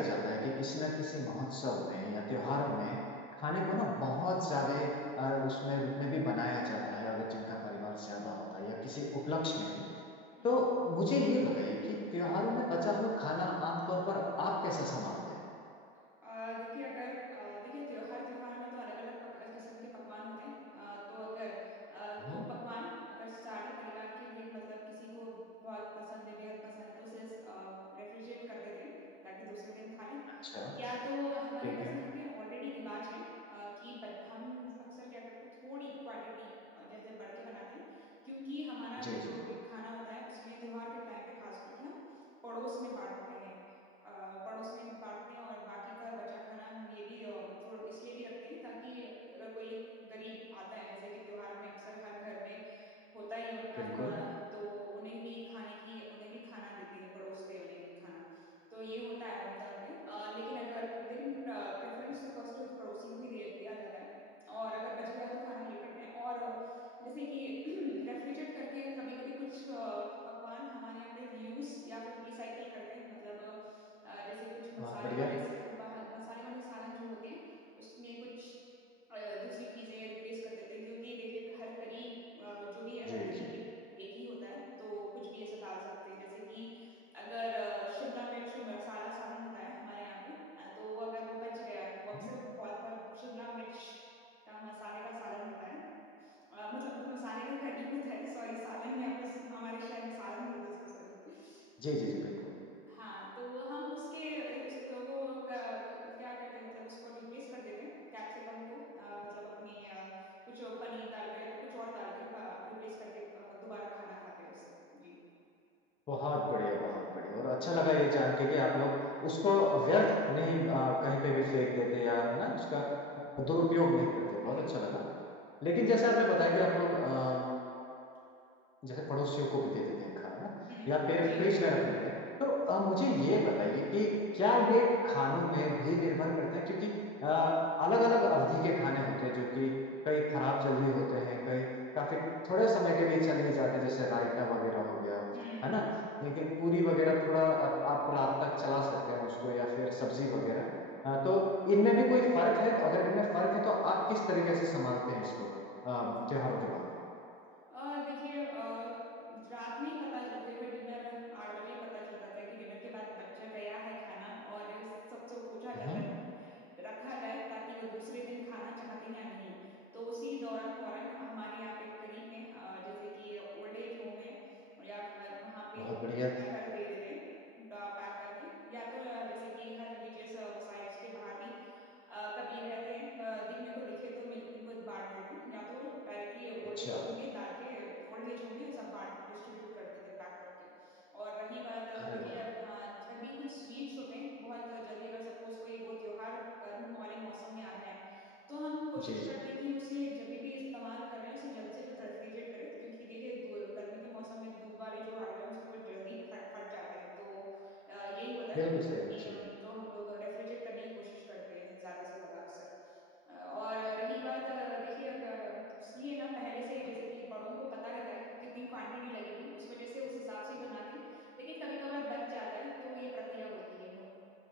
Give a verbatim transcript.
जाता है कि किसी न किसी महोत्सव में या त्योहारों में खाने को ना बहुत ज़्यादा अ, उसमें रूप में भी बनाया जाता है अगर जिनका परिवार ज़्यादा होता है या किसी उपलक्ष्य में भी। तो मुझे ये बताइए कि त्योहारों में बचा हुआ खाना आम तौर पर आप कैसे सँभालते हैं? अ, देखिए अगर अ, देखिए त्यो हर त्योहार में तो अलग-अलग पक किस्म के पकवान होते हैं। अ, तो अगर अ, हुँ, दो पकवान अगर सारे परिवार के लिए मतलब किसी को बहुत पसंद है, बेहद पसंद है तो उसे स अ, रेफ्रिजरेट कर देते हैं ताकि दूसरे दिन खा लें। अच्छा, या तो हमारे ठीक है। घर में ऑलरेडी रिवाज है अ, कि बच हम अक्सर क्या करते हैं थोड़ी क्वांटिटी अ, जैसे बढ़ के बनाते हैं क्योंकि हमारा जी, जी। जो भी खाना होता है उसमें त्योहार के टाइम पे ख़ास करके हम पड़ोस में बाँटते हैं। अ, पड़ोस में बाँटते हैं और बाकी का बचा खाना हम ये भी अ, थोड़ इसलिए भी रखते हैं ताकि अगर कोई गरीब आता है जैसे कि त्योहार में अक्सर हर घर में होता ही है उनका तो बिल्कुल, अ, तो उन्हें भी खाने की उन्हें भी खाना देते हैं, पड़ोसते हैं उन्हें भी खाना। तो ये होता है आम तौर पे अ, लेकिन अगर लेकिन प्र प्रेफ़रेंस तो फर्स्ट तो पड़ोसियों को ही दे दिया जाता है और अगर बच गया तो खाना ये करते हैं और अ, जैसे कि रेफ्रिजरेट करके कभी-कभी कुछ अ, पकवान हमारे यहाँ पे रीयूज़ या फिर रिसाइकिल करते हैं मतलब अ, जैसे कुछ बहुत मसाले बढ़िया। वाले स बह मसाले वाले सालन जो होते हैं, उसमें कुछ अ, दूसरी चीज़ें रिप्लेस कर देते हैं क्योंकि देखिए हर करी अ, जो भी है हर जी, करी जी। के एक ही होता है, तो कुछ भी ऐसा डाल सकते हैं। जैसे कि अगर अ, शिमला मिर्च मसाला सालन होता है हमारे यहाँ पे अ, तो वो अगर वो बच गया है, वो हुँ, अक्सर बहुत बार शिमला मिर्च का मसाले का सालन होता है। अ, मतलब मसाले का करी होता है, सॉरी सालन यहाँ पे स हमारे शहर में सालन बोलते हैं उसको सॉरी। जी, जी, जी, बिल्कुल। हाँ, तो हम उसके अ, उसको वो क क क्या कहते हैं मतलब उसको रिप्लेस कर देते हैं कैप्सिकम को अ, मतलब अपनी अ, कुछ पनीर डालकर या फिर कुछ और डालकर क रिप्लेस करके अ, दोबारा खाना खाते हैं उससे। जी। बहुत बढ़िया, बहुत बढ़िया और अच्छा लगा ये जान के कि आप लोग उसको व्यर्थ नहीं अ, कहीं पे भी फेंक देते या है ना उसका अ, दुरुपयोग नहीं करते, बहुत जी। अच्छा लगा। लेकिन जैसे आपने बताया कि आप लोग अ, जैसे पड़ोसियों को भी दे देते हैं खाना ना हुँ, या फिर जी। फ्रिज में रख लेते हैं। तो अ, मुझे ये बताइए कि क्या ये खानों में भी निर्भर करता है क्योंकि अ, अलग-अलग अवधि के खाने होते हैं जो कि कई खराब जल्दी होते हैं, कई काफ़ी थोड़े समय के लिए चल भी जाते हैं जैसे रायता वगैरह हो गया, है हुँ। ना? लेकिन पूरी वगैरह थोड़ा अ, आप रात तक चला सकते हैं उसको या फिर सब्ज़ी वगैरह। अ, तो इनमें भी कोई फ़र्क है? तो अगर इनमें फ़र्क है तो आप किस तरीके से सँभालते हैं इसको अ, त्योहारों के बाद? अ, देखिए अ, रात में ही पता ज कई बार डिनर आठ बजे ही पता चल जाता है कि डिनर के बाद बच गया है खाना और सबसे पूछा हुँ, जाता हुँ। है कि रखा जाए ताकि वो दूसरे दिन खाना चाहते हैं या नहीं। तो उसी दौरान फ़ौरन हमारे यहाँ पे करीब में अ, जैसे कि ओल्ड एज होम है या फिर वहाँ पे बहुत बढ़िया। पैकर दे देते हैं प पैक करके या तो अ, जैसे कि हर रिलीजियस साइट्स के बाहर भी अ, कभी रहते हैं अ, दिखने को दिखे तो मिल उनको बाँट देते हैं या तो डायरेक्टली ओल्ड एज अच्छा। होम में डाल के ओल्ड एज होम में सब बाँट डिस्ट्रीब्यूट कर देते हैं पैक करके। और रही बात अ, अरे देखिए वाह! अब हाँ, कभी कुछ स्वीट्स होते हैं बहुत जल्दी अगर सपोज़ कोई वो त्योहार गर्म वाले मौसम में आ रहा है, तो हम जी, कोशिश जी। करते हैं कि उसे जभी भी इस्तेमाल कर रहे हैं उसे जल्द से जल्द रेफ्रिजरेट करें क्योंकि देखिए दू गर्मी के मौसम में दूध वाले जो आइटम्स होते हैं वो जल्दी फ फट जाते हैं। तो अ, यही होता है बिल्कुल सही बात, कि जी। अम, तो हम लोग रेफ्रिजरेट करने की कोशिश करते हैं ज़्यादा से ज़्यादा अक्सर। अ, और रही बात अ, देखिए अगर अ, इसलिए ना पहले से जैसे कि बड़ों को पता रहता है कितनी क्वांटिटी लगेगी, उस वज़ह से उस हिसाब से ही बनाते हैं। लेकिन कभी-कभार बच जाता है, तो ये प्रक्रिया होती है।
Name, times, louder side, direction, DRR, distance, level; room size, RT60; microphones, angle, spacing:
voice 1, 0.0-3.0 3.4-9.9 10.4-15.4 22.3-22.4 30.5-30.7 31.6-32.0 39.0-39.4 53.8-54.1 74.8-75.3 83.1-83.3 101.8-102.5 116.1-125.0 125.6-127.6 128.8-130.5 130.9-132.1 132.4-136.9 137.2-139.8 140.0-145.3 145.6-145.9 146.2-150.7 151.0-155.5 155.8-156.8 165.7-166.0 175.8-176.3 186.8-187.0 192.0-192.3 199.0-199.2 208.5-209.4, left 2 dB, 15° left, -2 dB, 0.5 m, -32 dB
voice 2, 16.2-28.9 29.2-35.3 35.6-42.0 42.4-43.6 44.0-58.2 58.7-64.0 64.4-77.4 77.7-78.5 79.1-83.6 83.9-86.9 87.1-94.0 94.4-95.8 96.2-101.6 102.9-110.1 110.4-114.6 114.9-115.2 124.3-124.8 130.7-130.9 131.2-131.4 145.3-145.7 157.7-159.0 159.3-174.4 174.8-175.9 176.4-177.2 177.5-208.8 209.1-212.7 213.3-224.0, left 1 dB, 5° right, -9 dB, 1.1 m, -44 dB
6.0 x 2.3 x 2.6 m, 2.6 s
figure-of-eight pair, 90°, 31 cm